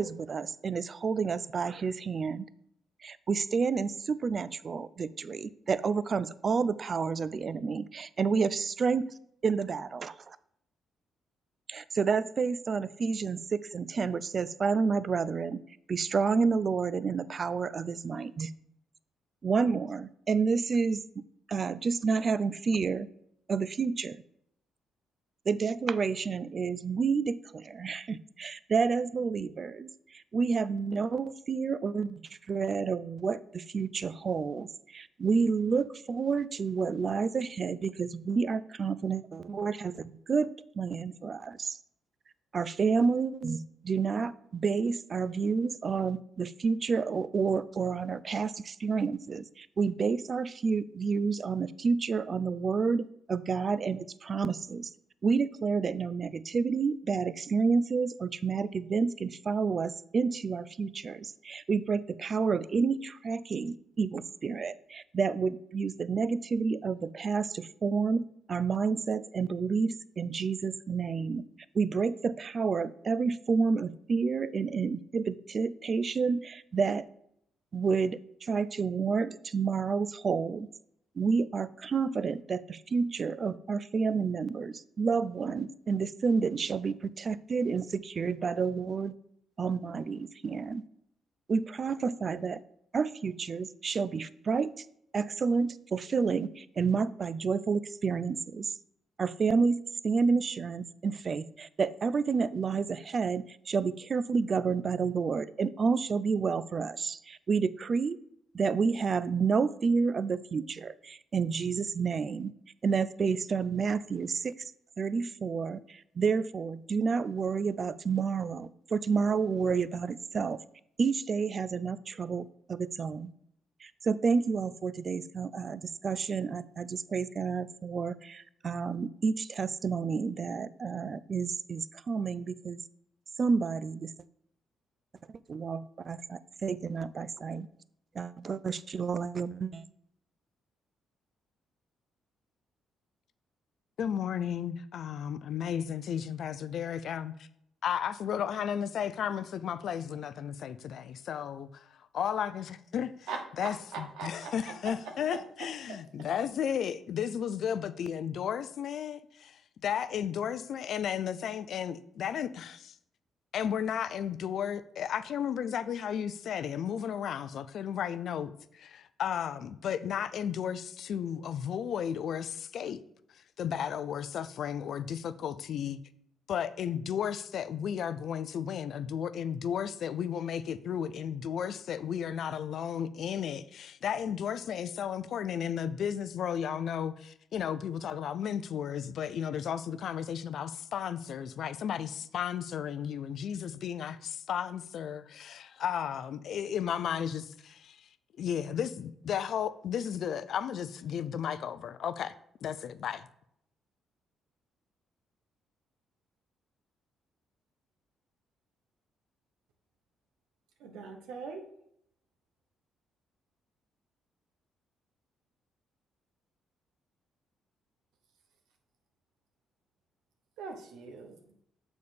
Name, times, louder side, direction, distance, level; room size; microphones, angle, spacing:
voice 1, 0.0-2.5 3.0-9.1 9.4-10.4 11.7-15.6 15.9-18.5 19.4-21.2 21.5-23.1 23.5-24.2 25.5-32.2 32.5-40.5 40.8-41.8 42.5-54.9 55.2-68.2 68.5-71.5 71.7-77.1 77.7-80.7 81.2-89.1 89.6-90.8 91.5-92.6 92.9-94.9 95.1-98.7 99.2-108.2 108.5-112.5 112.8-114.5 115.0-120.6 121.0-123.3 123.8-132.8 133.4-134.1 135.5-137.7 138.2-139.8, right 5 dB, 45° right, 0.3 m, -30 dB
voice 2, 144.0-147.5 147.8-151.9 152.1-162.9 163.5-173.0 173.6-176.0 176.5-198.0 198.4-202.3 202.6-203.3, left 8 dB, 65° left, 0.4 m, -34 dB
voice 3, 154.2-154.5 210.8-211.6 220.6-221.3, right 5 dB, 90° right, 1.0 m, -40 dB
6.7 x 4.1 x 5.0 m
cardioid pair, 90°, 0 cm